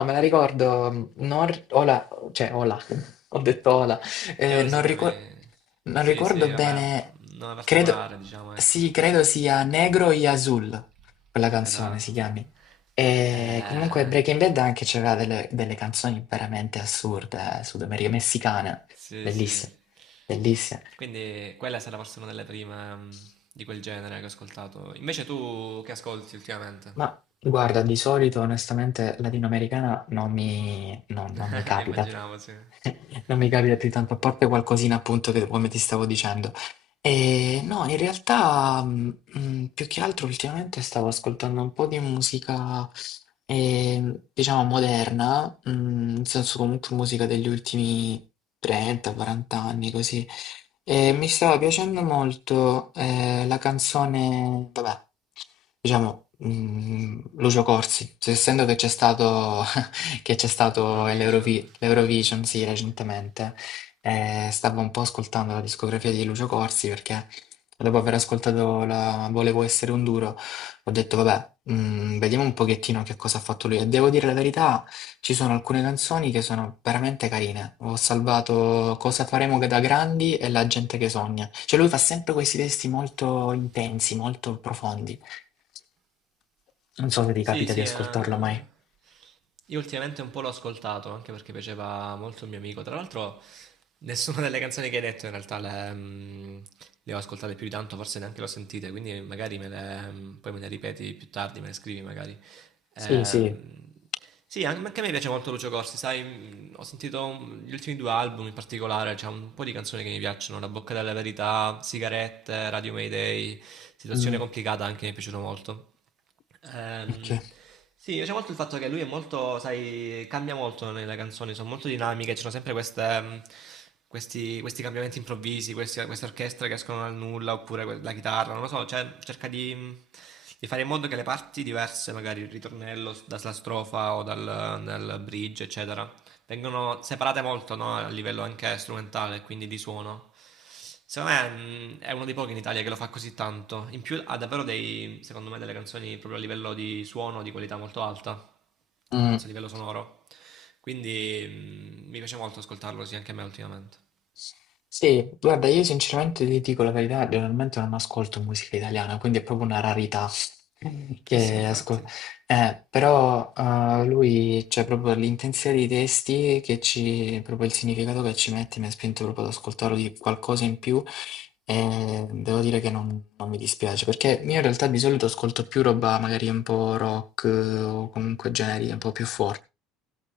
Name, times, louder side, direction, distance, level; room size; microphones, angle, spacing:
voice 1, 0.0-5.1 5.9-7.0 7.7-8.0 8.6-10.8 11.3-12.4 13.0-18.8 19.2-19.7 20.3-20.8 27.0-27.1 27.4-32.1 32.8-36.7 37.0-43.2 43.5-48.2 48.6-50.6 50.9-55.0 55.4-55.5 55.8-67.4 67.8-85.4 87.0-88.6 103.1-103.5 114.1-114.4 117.1-117.4 149.1-149.4 154.4-154.5 154.9-160.5 160.8-179.6, left 12 dB, 60° left, 0.9 m, -24 dB
voice 2, 4.5-5.3 6.1-6.9 7.2-8.8 11.6-12.2 12.7-12.8 13.3-14.1 19.0-20.3 21.0-27.0 31.3-32.7 60.9-61.5 87.4-88.7 89.1-89.3 89.7-93.7 94.0-102.7 103.0-103.6 104.5-115.9 116.6-148.5 149.3-153.9 161.3-162.1, right 7 dB, 50° right, 1.2 m, -33 dB
16.5 x 8.4 x 3.4 m
supercardioid pair, 100°, 0 cm